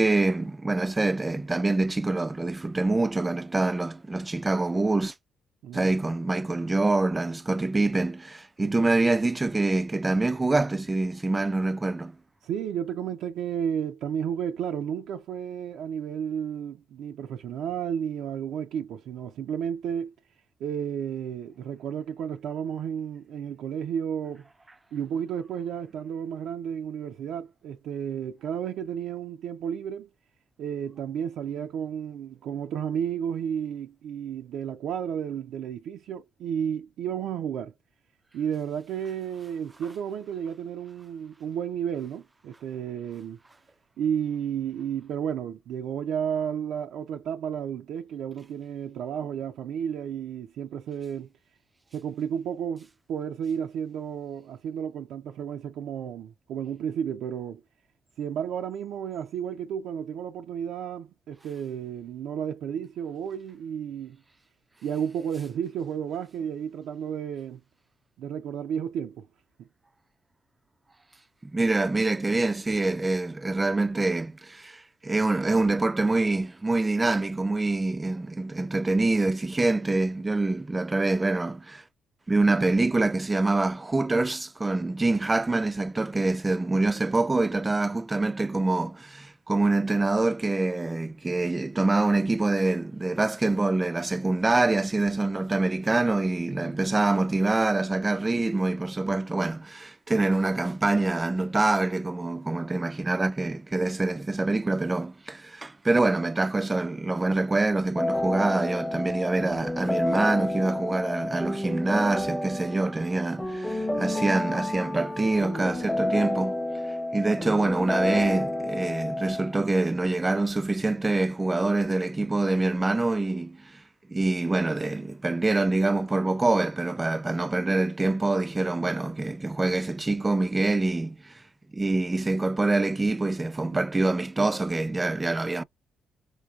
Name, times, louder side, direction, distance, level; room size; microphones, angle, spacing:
voice 1, 0.0-5.1 5.7-12.1 71.4-81.8 82.3-116.6 117.1-123.8 124.1-131.3 131.7-135.6, right 2 dB, 20° right, 0.3 m, -25 dB
voice 2, 5.6-6.0 8.6-8.8 12.4-20.1 20.6-24.5 24.9-30.1 30.6-37.7 38.3-43.4 44.0-51.3 51.9-57.6 58.2-64.2 64.8-67.6 68.2-69.3 69.6-69.7 96.6-96.7 133.7-133.8, right 8 dB, 80° right, 0.5 m, -32 dB
sound 1, 108.0-119.6, left 1 dB, 15° left, 0.7 m, -30 dB
4.6 x 2.3 x 2.4 m
cardioid pair, 90°, 0 cm